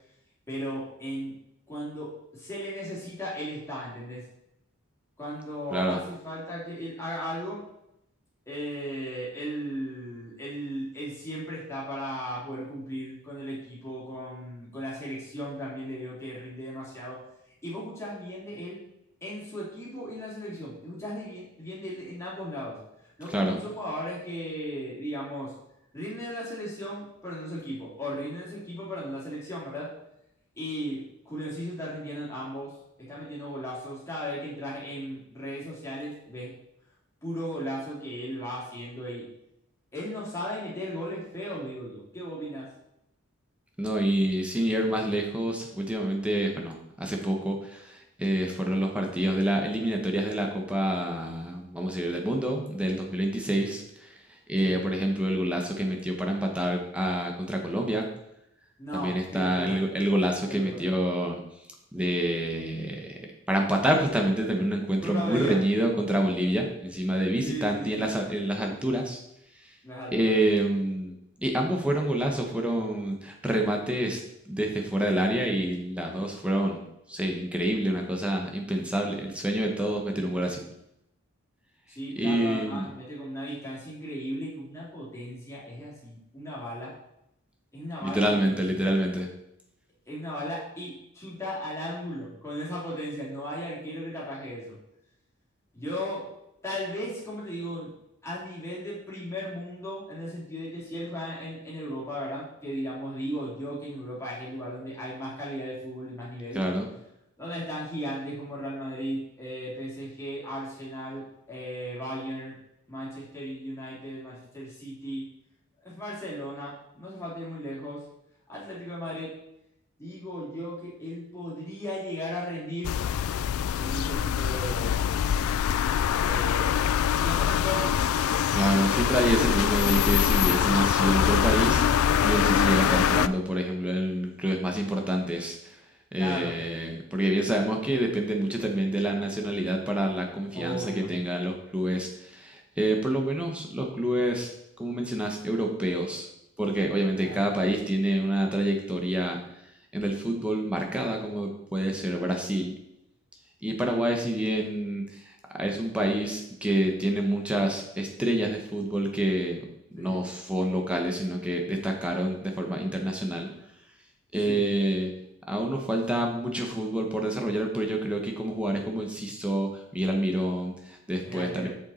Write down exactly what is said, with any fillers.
pero en, cuando se le necesita, él está, ¿entendés? Cuando hace Claro. falta que él haga algo, eh, él, él- él siempre está para poder cumplir con el equipo, con, con la selección también le veo que rinde demasiado. Y vos escuchás bien de él en su equipo y en la selección, escuchás de bien, bien de él en ambos lados. No como Claro. muchos jugadores que, digamos, rinden en la selección pero no en su equipo, o rinden en su equipo pero no en la selección, ¿verdad? Y Julio Enciso está rindiendo en ambos, está metiendo golazos. Cada vez que entras en redes sociales, ves puro golazo que él va haciendo y él no sabe meter goles feos, digo yo. ¿Qué opinas? No, y sin ir más lejos, últimamente, bueno, hace poco eh, fueron los partidos de las eliminatorias de la Copa, vamos a decir, del Mundo del dos mil veintiséis. Eh, por ejemplo, el golazo que metió para empatar a- contra Colombia. También No, qué está el, golazo, el golazo que qué golazo. metió de, para empatar justamente también un encuentro Contra muy Bolivia, reñido contra Bolivia, encima de sí, visitante y sí, en las, sí, en las alturas. las alturas. Eh, y ambos fueron golazos, fueron remates desde fuera del área y las dos fueron, no sé, increíble, una cosa impensable, el sueño de todos meter un gol así. Sí, claro, además Y mete con una distancia increíble y con una potencia, es así, una bala, es una bala literalmente, y literalmente. es una bala y chuta al ángulo con esa potencia. No hay arquero que te ataje eso. Yo, tal vez, como te digo, a nivel de primer mundo, en el sentido de que si él juega en, en Europa, ¿verdad? Que digamos, digo yo que en Europa es el lugar donde hay más calidad de fútbol y más nivel. Claro, Donde están gigantes como Real Madrid, eh, P S G, Arsenal, eh, Bayern, Manchester United, Manchester City, Barcelona, no se falta ir muy lejos, Atlético de Madrid. Digo yo que él podría llegar a rendir en un equipo eh, en otro entorno. claro, siempre hay ese miedo de que si es nacido en otro país, no sé si llega a estar jugando, por ejemplo, en clubes más importantes. Claro, Eh, porque bien sabemos que depende mucho también de la nacionalidad para la confianza que obvio. tengan los clubes, eh, por lo menos los clubes, como mencionas, europeos, porque obviamente cada país tiene una trayectoria en el fútbol marcada, como puede ser Brasil. Y Paraguay, si bien es un país que tiene muchas estrellas de fútbol que no Sí, son locales, sino que destacaron de forma internacional, sí, eh, aún nos falta mucho fútbol por desarrollar, pero yo creo que como jugadores como el Sisto, Miguel Almirón, después también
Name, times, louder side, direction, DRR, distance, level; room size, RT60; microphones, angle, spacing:
voice 1, 0.5-1.4 1.7-4.3 5.2-7.6 8.5-17.2 17.6-18.8 19.2-25.5 25.9-29.9 30.6-36.5 37.2-39.2 39.9-42.7 53.5-53.8 54.6-54.8 58.8-59.8 60.5-60.8 65.0-65.6 67.4-68.0 69.8-70.4 81.9-86.9 87.7-89.0 90.1-94.8 95.7-96.3 96.6-97.9 98.2-106.6 107.4-112.6 112.9-115.3 115.8-118.0 118.5-119.3 120.0-123.0 123.8-125.1 126.1-128.0 136.2-136.6 140.5-141.1 147.2-147.4 160.0-160.2 164.4-164.7 171.2-171.7, equal, 15° left, -7 dB, 2.9 m, -36 dB
voice 2, 43.8-53.8 54.5-58.1 58.9-61.4 61.9-63.2 63.5-69.2 70.1-71.1 71.4-76.8 77.1-80.6 82.2-82.9 88.0-89.3 106.5-106.9 128.5-135.8 136.1-144.5 144.8-146.3 146.6-149.4 149.9-152.7 153.6-159.6 159.9-163.5 164.3-165.1 165.5-171.7, right 1 dB, 5° right, 1 dB, 1.0 m, -27 dB
sound 1, 122.8-133.3, left 9 dB, 80° left, 0.3 m, -24 dB
7.9 x 6.6 x 4.2 m, 0.83 s
head